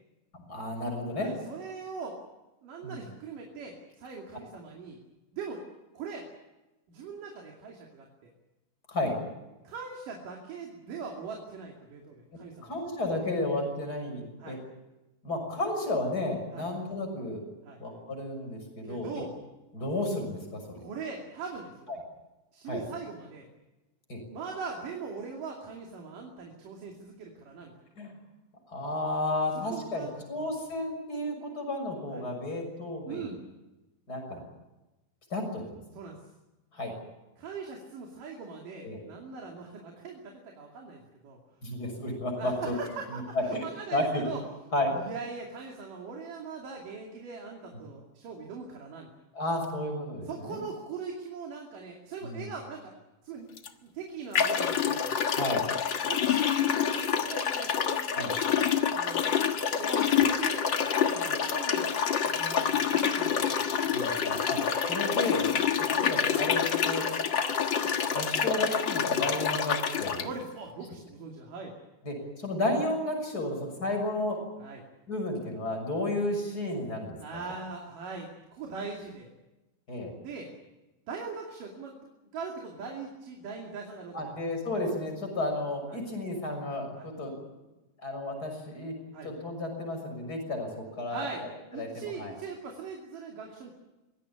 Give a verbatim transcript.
ああ、なるほどね。それをなんならひっくるめて、最後神様に、でもこれ、自分の中で解釈があって、はい。感謝だけでは終わってないと、ベートーベン、神様。感謝だけで終わってないって、はい、まあ感謝はね、はい、なんとなく分かるんですけど、はい、どうするんですか、それ。これ、多分ですよ、はい、最後まで、まだでも俺は神様あんたに挑戦し続けるからなみたいな。ああ、確かに挑戦っていう言葉の方がベートーベン、うん、なんかピタッと言います。そうなんです。はい。感謝しつつも最後まで、なんならまあ中に食べたかわかんないですけど。いやそれはまあちょっとわかんないですけど、はい、いやいや神様俺はまだ現役であんたと勝負挑むからな。ああそういうことです、ね。そこの心意気もなんかね、それも笑顔なんかすごい適宜な。はい。で、そのだいよん楽章のその最後の部分っていうのはどういうシーンになるんですか？ああ、はい。ここ大事で。ええ、で、だいよん楽章、まあ、があるってことだいいち、だいに、だいさんがある。あ、で、そうですね。ちょっとあの、いち、に、さんがちょっと、あの、私、ちょっと飛んじゃってますんで、できたらそこから。はい。いち、やっぱそれぞれ楽章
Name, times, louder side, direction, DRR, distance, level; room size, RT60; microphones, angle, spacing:
voice 1, 0.3-1.3 2.8-3.0 8.9-9.1 12.6-14.6 15.2-17.4 17.8-19.2 19.7-20.6 21.9-22.0 22.7-22.8 24.1-24.2 27.9-28.2 28.7-33.4 34.1-34.4 35.3-35.8 36.7-36.9 38.8-39.0 41.6-42.7 43.1-43.6 43.9-44.2 44.7-45.0 49.3-50.6 52.2-52.5 55.4-55.7 58.2-58.3 63.9-64.6 64.9-65.5 65.9-67.1 68.1-70.3 72.0-74.4 75.1-77.4 79.9-80.1 84.1-87.3 88.0-88.9 89.2-91.3 91.7-92.3, left 1 dB, 30° left, 4 dB, 6.9 m, -32 dB
voice 2, 1.1-2.2 2.6-5.0 5.3-5.6 5.9-6.3 6.9-8.3 9.6-12.7 14.4-14.6 16.5-16.7 17.6-17.8 18.8-19.3 20.8-21.9 22.5-23.5 24.3-27.7 29.7-30.1 30.4-30.5 32.1-32.2 33.1-33.4 35.9-36.2 37.4-41.4 41.7-41.8 42.3-44.4 44.9-49.1 50.3-52.9 53.2-53.5 53.8-55.2 56.0-58.3 58.9-59.2 59.8-60.6 60.9-61.9 62.2-63.3 63.7-64.6 65.5-65.6 70.2-71.7 74.6-74.8 77.2-79.3 80.2-80.5 81.1-82.1 82.3-84.4 85.9-86.0 87.0-87.1 89.1-89.3 91.1-91.4 91.7-93.7, right 5 dB, 85° right, 0 dB, 4.3 m, -41 dB
sound 1, 53.6-53.7 54.3-70.3, left 7 dB, 50° left, 1.6 m, -27 dB
24.5 x 17.5 x 10.0 m, 1.0 s
omnidirectional pair, 3.7 m